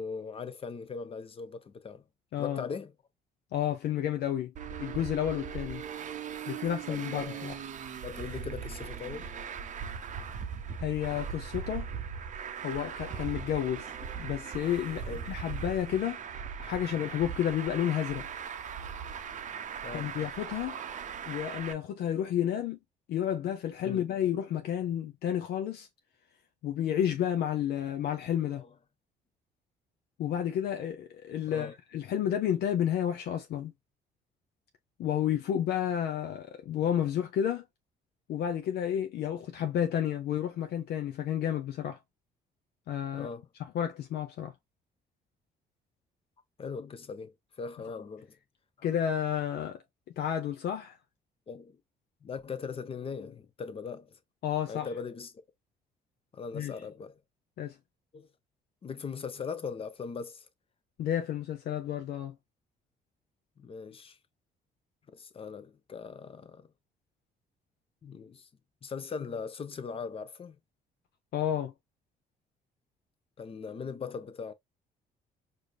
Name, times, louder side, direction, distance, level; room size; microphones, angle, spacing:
voice 1, 0.0-2.0 2.4-2.9 6.9-7.5 8.0-9.4 15.1-15.3 19.8-20.1 23.8-24.1 28.5-28.7 31.5-31.7 43.1-43.4 46.6-48.3 48.8-48.9 51.5-51.8 52.2-54.2 54.7-55.4 56.3-57.1 58.1-58.3 58.8-60.5 63.6-64.2 65.1-66.7 68.0-68.5 68.8-70.6 73.4-74.5, left 5 dB, 35° left, 0.7 m, -40 dB
voice 2, 3.5-4.5 4.8-5.8 6.5-7.5 10.8-11.9 12.6-13.9 14.2-16.2 16.6-18.3 19.9-20.8 21.3-22.8 23.1-25.9 26.6-28.6 30.2-33.7 35.0-37.6 38.3-42.0 42.9-43.3 43.7-44.5 48.8-49.8 50.2-51.0 54.4-54.9 56.5-56.7 57.6-57.7 61.0-62.3 71.3-71.7, left 10 dB, 75° left, 0.6 m, -31 dB
Traffic noise roadway noise, 4.5-21.7, right 7 dB, 50° right, 0.6 m, -39 dB
4.9 x 2.6 x 2.2 m
cardioid pair, 100°, 17 cm